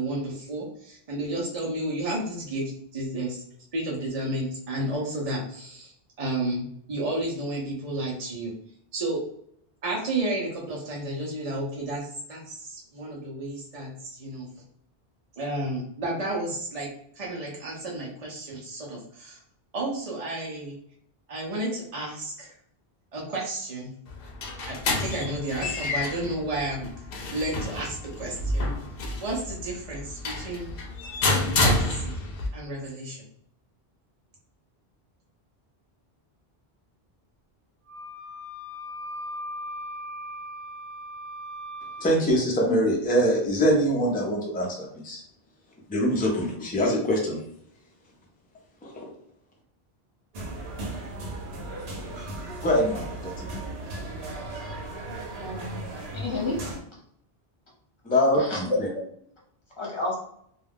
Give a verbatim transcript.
one before, and they'll just tell me, "Oh, you have this gift, this uh, spirit of discernment, and also that um you always know when people lie to you." So after hearing a couple of times, I just knew that okay, that's that's one of the ways that you know um that that was like kind of like answered my question sort of. Also, I I wanted to ask a question. I, I think I know the answer, but I don't know why I'm learning to ask the question. What's the difference between prophecy and revelation? Thank you, Sister Mary. Uh, is there anyone that want to answer, please? The room is open. She has a question. Go ahead, ma'am. Can you hear me? Loud and clear. Okay, I'll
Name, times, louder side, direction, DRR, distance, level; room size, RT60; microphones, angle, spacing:
voice 1, 0.0-3.4 3.7-5.9 6.2-8.5 8.9-9.2 9.8-14.5 15.4-19.4 19.7-20.8 21.3-22.5 23.1-23.9 24.7-26.9 27.3-30.7 31.6-32.2 32.5-33.2, right 1 dB, 45° right, -3 dB, 0.6 m, -32 dB
sound 1, 24.1-32.5, left 2 dB, 65° left, 0.8 m, -29 dB
Wind instrument woodwind instrument, 37.9-42.1, equal, 15° right, 0.8 m, -38 dB
voice 2, 42.0-45.2 45.9-47.4 48.8-48.9 52.6-53.5 58.0-58.7, equal, 15° left, -1 dB, 0.4 m, -23 dB
sound 2, 50.3-56.8, right 1 dB, 85° right, 1.0 m, -36 dB
voice 3, 55.4-55.8 56.1-56.8 58.3-59.0 59.8-60.2, left 2 dB, 30° left, -4 dB, 0.9 m, -30 dB
2.3 x 2.2 x 3.3 m, 0.69 s
omnidirectional pair, 1.0 m